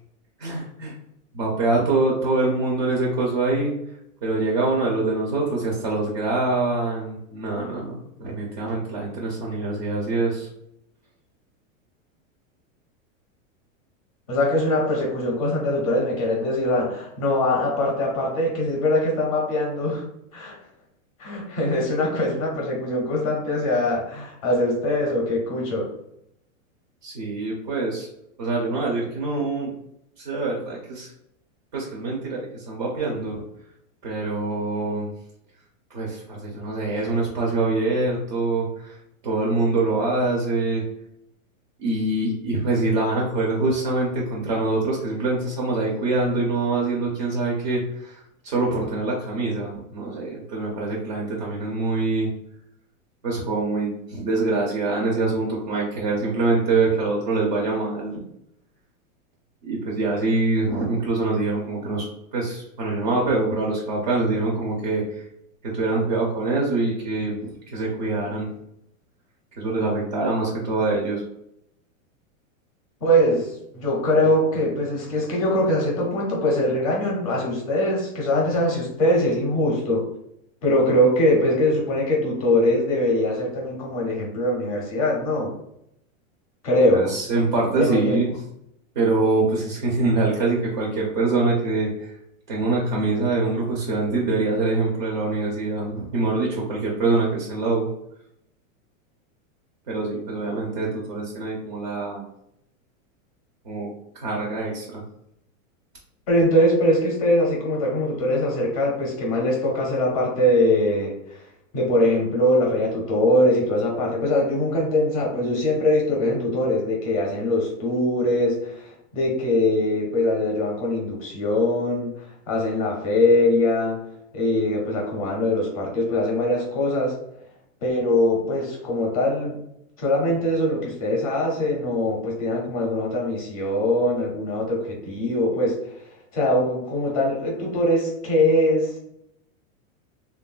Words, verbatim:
Vapea a todo, todo el mundo en ese coso ahí, pero llega uno de los de nosotros y hasta los graban. No, no, no. Definitivamente la gente en esta universidad sí es. O sea que es una persecución constante de tutores, me quieren decir, ah, no, a- aparte, aparte de que sí es verdad que están mapeando, es una, es una persecución constante hacia, hacia ustedes, o qué cucho. Sí, pues, o sea, yo no voy a decir que no sea verdad que es, pues que es mentira de que están vapeando, pero, pues, parce, yo no sé, es un espacio abierto, todo el mundo lo hace, y, y pues si la van a coger justamente contra nosotros que simplemente estamos ahí cuidando y no haciendo quién sabe qué, solo por tener la camisa, no sé, pues me parece que la gente también es muy pues como muy desgraciada en ese asunto, como de querer simplemente ver que al otro les vaya mal. Y pues ya así incluso nos dijeron como que nos, pues, bueno, yo no vapeo, pero a los que vapean les dijeron como que, que tuvieran cuidado con eso y que, que se cuidaran, que eso les afectara más que todo a ellos. Pues yo creo que, pues es que es que yo creo que a cierto punto, pues el regaño hacia ustedes, que solamente saben hacia ustedes, es injusto. Pero creo que, pues que se supone que tutores debería ser también como el ejemplo de la universidad, ¿no? Creo. Pues en parte Tengo sí, entendido. pero pues es que en general casi que cualquier persona que tenga una camisa de un grupo estudiantil debería ser ejemplo de la universidad. Y mejor dicho, cualquier persona que esté en la U. Pero sí, pues obviamente tutores tienen ahí como la como carga extra. Pero entonces, pero es que ustedes, así como tal como tutores acerca, pues qué más les toca hacer aparte de, de, por ejemplo, la feria de tutores y toda esa parte. Pues ah, yo nunca entendí, o sea, pues yo siempre he visto que hacen tutores, de que hacen los tours, de que pues les ayudan con inducción, hacen la feria, eh, pues acomodan lo de los partidos, pues hacen varias cosas, pero pues como tal, solamente eso es lo que ustedes hacen, o pues tienen como alguna otra misión, algún otro objetivo, pues. O sea, o como tal, eh, tutores, ¿qué es?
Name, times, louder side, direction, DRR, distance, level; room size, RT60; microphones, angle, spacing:
voice 1, 0.4-0.9 1.3-3.7 4.2-10.5 27.0-28.1 28.4-29.7 30.2-31.1 31.7-33.4 34.0-35.1 35.9-39.0 39.2-40.8 41.8-52.3 53.2-58.1 59.6-62.1 62.3-65.2 65.6-68.5 69.6-71.2 87.0-88.4 89.0-92.1 92.5-97.9 99.9-102.2 103.7-103.9 104.2-105.0, right 3 dB, 35° right, -3 dB, 0.4 m, -24 dB
voice 2, 14.3-20.0 20.3-20.6 21.2-25.9 73.0-80.0 80.6-85.5 86.6-87.1 87.8-88.2 106.3-111.4 111.7-124.0 124.3-127.2 127.8-129.6 130.0-135.8 136.3-139.0, left 1 dB, 25° left, -2 dB, 0.5 m, -22 dB
3.3 x 2.2 x 2.3 m, 0.78 s
supercardioid pair, 175°, 41 cm